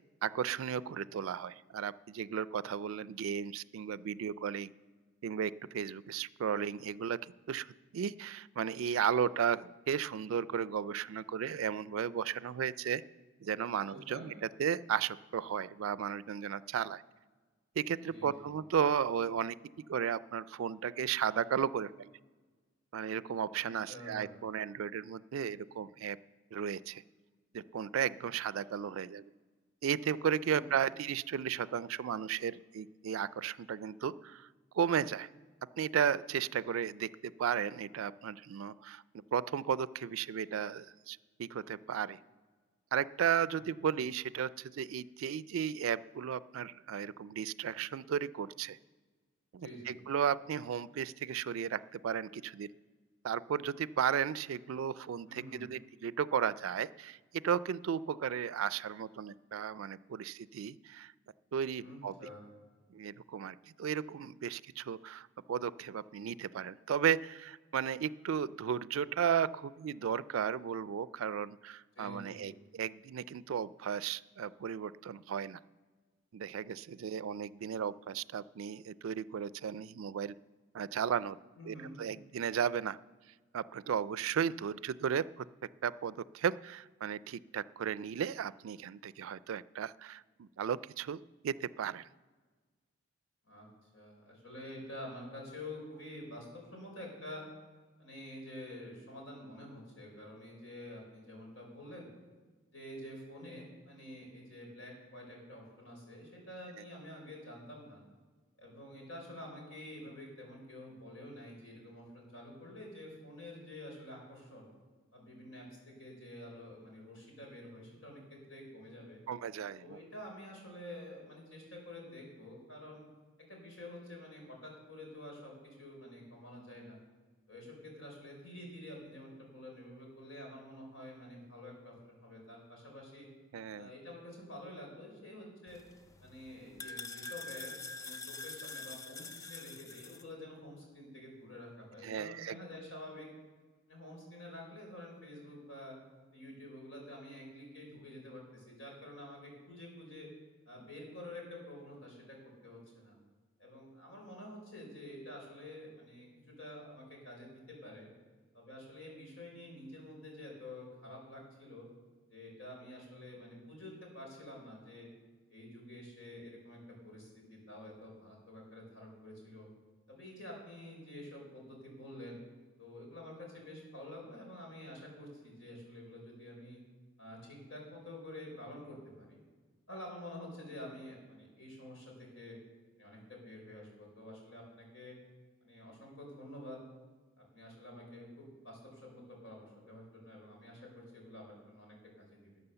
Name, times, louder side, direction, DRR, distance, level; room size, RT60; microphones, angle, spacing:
voice 1, 0.2-4.7 5.2-13.0 13.4-14.3 14.6-17.0 17.8-19.6 19.9-22.1 22.9-26.2 26.5-27.0 27.5-29.2 29.8-34.5 34.7-35.3 35.8-39.0 39.3-42.2 42.9-48.8 49.5-52.7 53.2-57.2 57.4-61.1 61.5-62.1 62.9-75.6 76.3-80.3 80.7-81.4 81.7-83.0 83.5-85.5 85.8-92.1 119.3-120.0 133.5-133.9 142.0-142.6, right 8 dB, 85° right, 19 dB, 0.4 m, -34 dB
voice 2, 13.8-14.3 18.1-18.5 23.6-24.3 30.4-30.7 43.5-43.6 44.0-44.1 49.6-50.0 55.3-55.7 61.8-62.4 71.9-72.5 81.6-81.9 93.4-93.7 93.9-97.4 98.0-102.1 102.7-108.0 108.6-114.7 115.1-118.2 118.5-119.2 119.8-123.0 123.5-127.0 127.5-133.3 133.7-135.8 136.2-143.3 143.9-145.9 146.3-150.3 150.6-153.2 153.6-158.1 158.5-161.9 162.3-165.1 165.5-169.7 170.1-172.4 172.8-176.8 177.2-179.4 179.9-182.6 183.0-185.2 185.6-186.8 187.4-192.6, left 1 dB, 80° left, 0 dB, 5.0 m, -49 dB
sound 1, 135.7-140.2, left 3 dB, 15° left, 0.4 m, -45 dB
12.5 x 9.4 x 6.9 m, 1.4 s
head